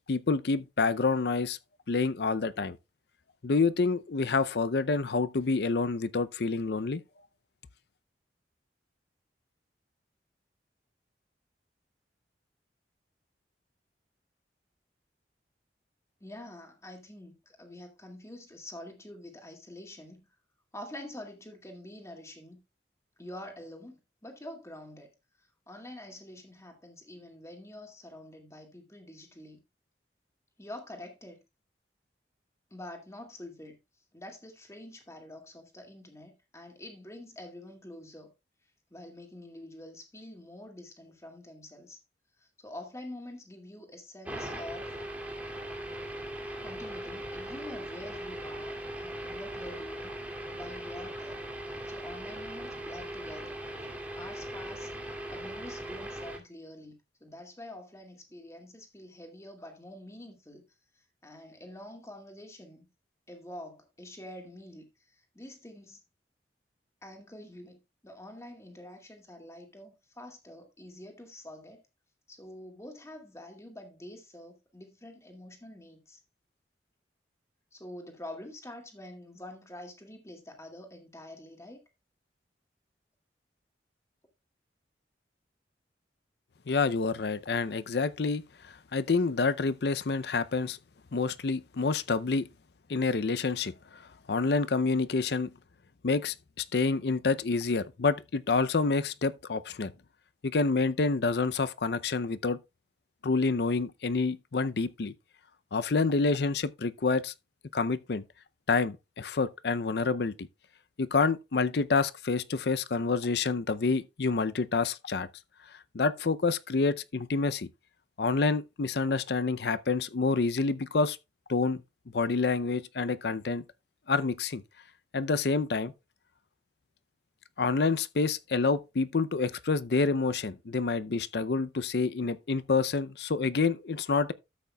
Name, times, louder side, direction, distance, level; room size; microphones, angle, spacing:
voice 1, 0.1-1.6 1.9-2.8 3.4-7.0 86.7-90.8 91.1-92.5 92.9-93.7 94.3-95.5 96.0-99.9 100.4-102.6 103.2-105.1 105.7-107.3 107.7-108.2 108.7-110.4 111.0-115.3 115.9-117.7 118.2-121.2 121.5-121.8 122.1-123.6 124.1-124.6 125.1-125.9 127.6-134.3, left 4 dB, 60° left, 0.5 m, -28 dB
voice 2, 16.2-20.2 20.7-22.6 23.2-25.1 25.7-29.6 30.6-31.4 32.7-33.8 34.1-38.3 38.9-42.0 42.4-44.9 46.6-50.1 50.5-51.4 51.8-53.6 54.2-56.9 57.2-60.6 60.9-62.9 63.3-66.0 67.0-71.8 72.3-76.2 77.7-81.8, left 1 dB, 15° left, 2.1 m, -46 dB
sound 1, 44.3-56.4, right 1 dB, 10° right, 2.3 m, -39 dB
12.5 x 8.2 x 2.3 m
head